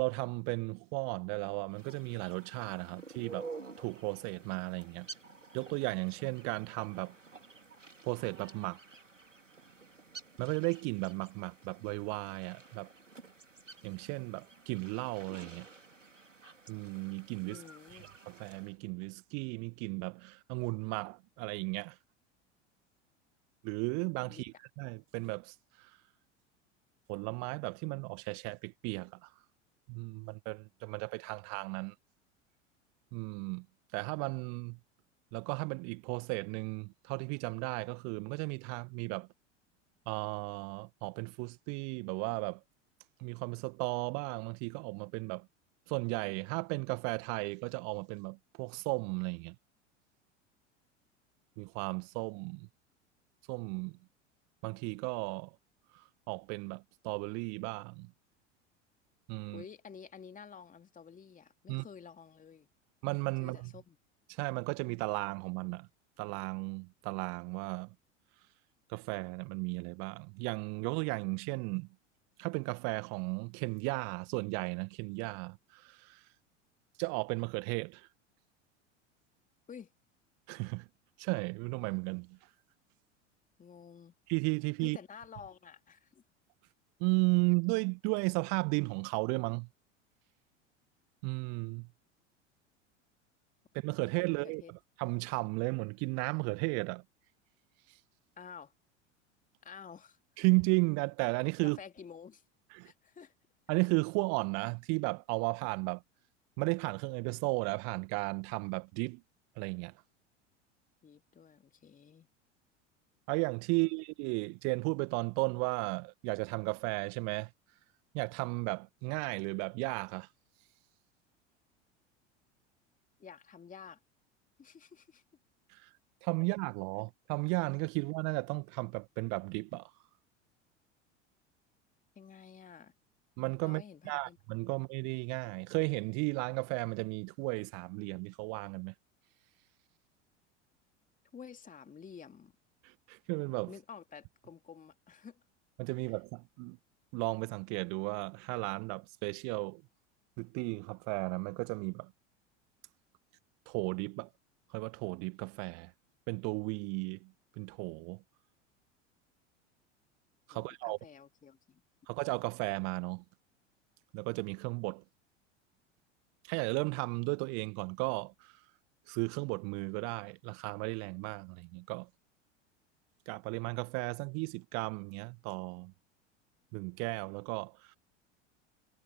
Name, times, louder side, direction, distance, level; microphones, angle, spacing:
voice 1, 0.0-3.5 3.8-5.1 5.5-7.1 8.0-8.8 10.4-12.9 13.8-15.7 16.7-17.6 18.3-22.0 23.6-25.9 27.1-29.3 29.9-31.9 33.1-33.7 33.9-34.8 35.3-39.3 40.1-42.6 43.2-45.5 45.9-49.6 51.6-52.7 53.5-54.0 54.6-55.5 55.9-58.1 59.3-59.6 61.7-61.8 63.0-63.7 64.3-65.9 66.2-67.9 68.9-71.9 72.4-76.3 77.0-78.1 80.5-80.9 81.2-82.4 84.3-85.0 87.0-89.7 91.2-91.9 93.7-94.6 95.0-97.0 100.4-101.8 102.7-102.9 103.7-106.0 106.6-109.2 109.6-109.9 113.3-117.5 118.1-120.3 125.7-125.9 126.2-129.9 133.4-138.9 142.8-143.7 145.8-146.8 147.1-149.8 150.4-152.1 153.7-154.3 154.7-155.9 156.3-158.2 160.5-161.0 162.1-163.2 164.1-165.0 166.4-168.6 169.1-172.1 173.3-175.9 176.7-178.0, right 35 dB, 45° right, 2.0 m, -35 dB
sound 1, 1.7-18.7, right 4 dB, 85° right, 3.2 m, -52 dB
voice 2, 17.5-18.1 24.3-24.5 59.5-62.7 63.4-64.0 79.7-79.9 83.6-84.1 84.8-86.2 94.0-94.7 98.4-98.7 99.6-100.2 101.6-102.4 102.8-103.3 111.0-112.3 113.7-113.9 123.2-124.0 124.6-125.2 132.1-132.9 133.6-134.4 141.3-142.5 143.7-145.4 160.5-161.8, left 7 dB, 20° left, 3.1 m, -51 dB
figure-of-eight pair, 80°, 37 cm